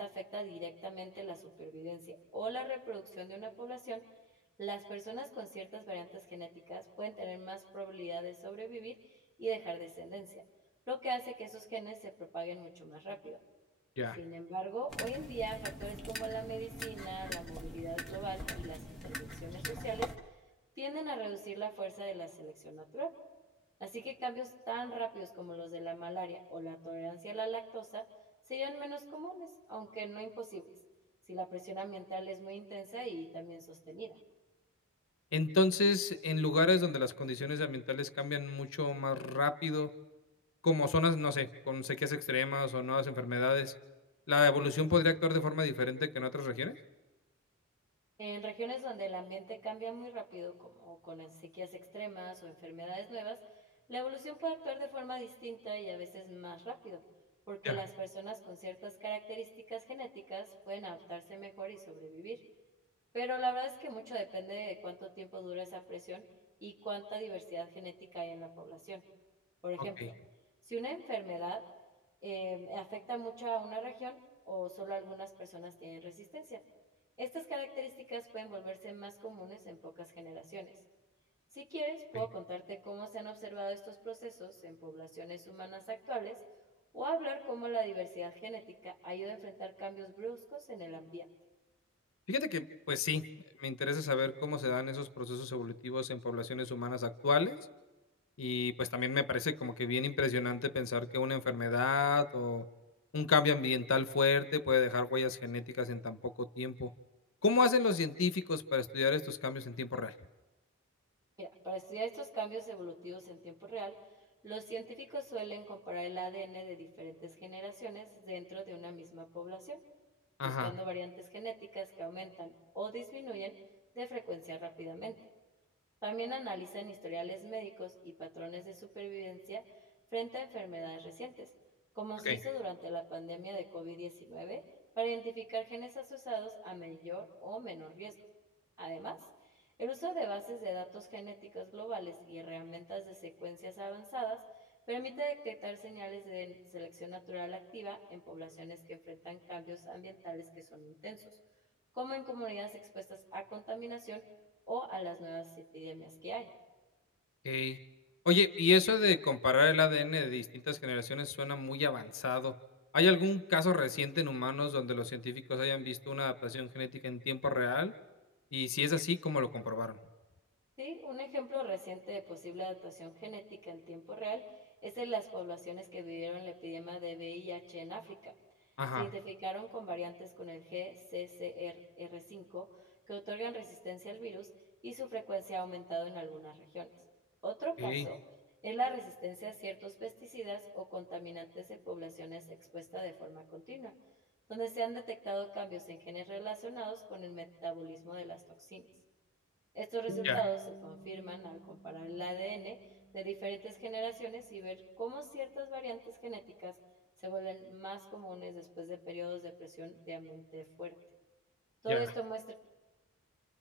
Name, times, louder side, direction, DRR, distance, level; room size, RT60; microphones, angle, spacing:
voice 1, 0.0-4.0 4.6-9.0 9.4-10.4 10.9-13.4 14.2-20.1 20.8-23.2 23.8-28.1 28.5-30.7 31.3-34.2 48.2-53.4 53.9-57.0 57.5-62.4 63.1-66.2 66.6-69.0 69.6-70.1 70.7-71.7 72.2-74.2 74.4-76.6 77.2-80.7 81.5-86.4 86.9-91.3 111.4-114.0 114.4-119.8 120.4-123.6 123.9-125.1 126.0-129.7 130.1-131.5 131.9-134.6 135.0-138.1 138.8-139.2 139.8-144.4 144.9-151.2 151.9-154.3 154.7-156.5 170.8-174.5 174.8-178.3 179.0-182.7 183.1-184.5 184.8-186.9 187.4-188.2 188.6-193.9 194.5-198.4 198.7-198.9 199.7-202.8 203.1-206.7 207.2-210.9 211.8-212.5, right 2 dB, 15° right, -6 dB, 4.1 m, -41 dB
sound 1, 14.9-20.2, left 1 dB, ahead, 1.3 m, -43 dB
voice 2, 35.3-39.9 40.6-43.7 44.3-46.7 57.6-57.8 70.0-70.1 92.3-93.2 93.6-97.5 98.4-102.6 103.1-106.9 107.4-110.1 120.4-120.7 132.2-132.4 157.4-157.8 158.2-162.5 162.9-167.9 168.5-170.0 178.8-179.1 187.8-188.1 200.2-200.4 211.9-212.1, left 4 dB, 70° left, 12 dB, 0.8 m, -31 dB
sound 2, 200.1-205.1, equal, 75° right, 4.8 m, -51 dB
28.5 x 28.0 x 4.4 m, 1.2 s
head